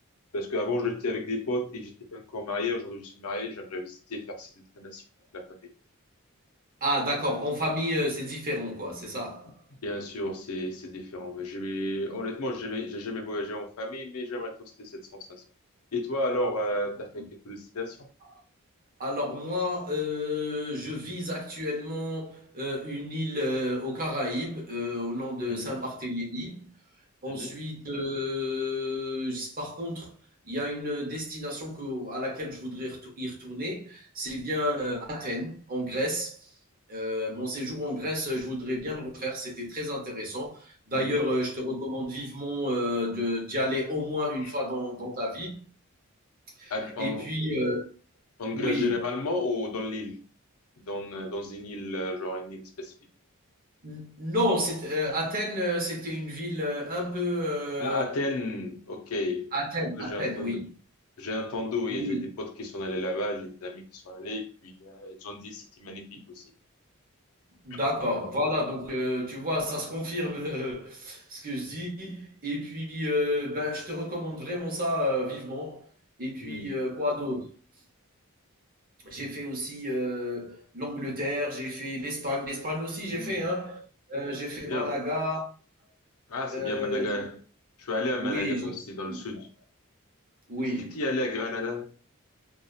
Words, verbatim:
Parce qu'avant, j'étais avec des potes et j'étais pas encore marié. Aujourd'hui, je suis marié, j'aimerais visiter, faire ces destinations d'à côté. Ah, d'accord. En famille, euh, c'est différent, quoi. C'est ça. Bien sûr, c'est c'est différent. Mais j'ai- honnêtement, j'ai jamais, j'ai jamais voyagé en famille, mais j'aimerais tester cette sensation. Et toi, alors, euh, t'as fait quelques destinations? Alors moi, euh, je vise actuellement euh, une île euh, aux Caraïbes, euh, au nom de Saint-Barthélemy. Mhm. Ensuite, euh, par contre, il y a une destination que- à laquelle je voudrais retou- y retourner. C'est bien euh, Athènes, en Grèce. Euh, mon séjour en Grèce, je voudrais bien le refaire. C'était très intéressant. D'ailleurs, Mhm. euh, je te recommande vivement euh, de- d'y aller au moins une fois dans, dans ta vie. Et En, puis, euh, en Grèce oui. généralement ou dans l'île? Dans, euh, dans une île, euh, genre une île spécifique? Non, c'est- euh, Athènes, euh, c'était une ville euh, un peu. Ah, euh, Athènes, ok. Athènes, J'ai Athènes, entendu. oui. J'ai entendu, oui, j'ai des Oui. potes qui sont allés là-bas, j'ai des amis qui sont allés, et puis euh, ils ont dit que c'était magnifique aussi. D'accord. Voilà, donc euh, tu vois, ça se confirme euh, ce que je dis. Et puis, euh, ben, je te recommande vraiment ça euh, vivement. Et puis, Mhm. euh, quoi d'autre? J'ai fait aussi euh, l'Angleterre, j'ai fait l'Espagne. L'Espagne aussi, j'ai fait, Mhm. hein. Euh, j'ai fait Bien. Malaga. Ah, c'est bien euh, Madagascar. Je suis allé à oui, Madagascar faut- aussi, dans le sud. Est-ce que tu y oui. allé à Granada?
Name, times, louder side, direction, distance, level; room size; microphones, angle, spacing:
voice 1, 0.3-5.0 5.3-5.4 9.8-15.3 15.9-18.0 25.5-25.8 27.3-27.5 40.9-41.2 44.4-44.5 46.7-47.3 48.4-50.2 50.8-52.9 57.8-59.5 60.0-60.6 61.2-66.5 76.4-76.7 83.1-83.4 84.7-85.0 86.3-87.4 87.8-89.5 90.6-91.8, left 2 dB, 80° left, 0.6 m, -33 dB
voice 2, 6.8-9.5 18.3-18.4 19.0-26.7 27.2-30.1 30.4-36.4 36.9-45.6 46.6-46.7 47.0-47.8 48.5-49.0 53.8-58.2 59.5-60.7 61.9-62.2 67.6-75.9 76.2-77.4 79.1-83.8 84.1-85.5 86.5-87.2 88.2-88.7 89.1-89.2 90.5-91.0, left 1 dB, 40° right, 0.8 m, -31 dB
2.7 x 2.3 x 2.3 m
head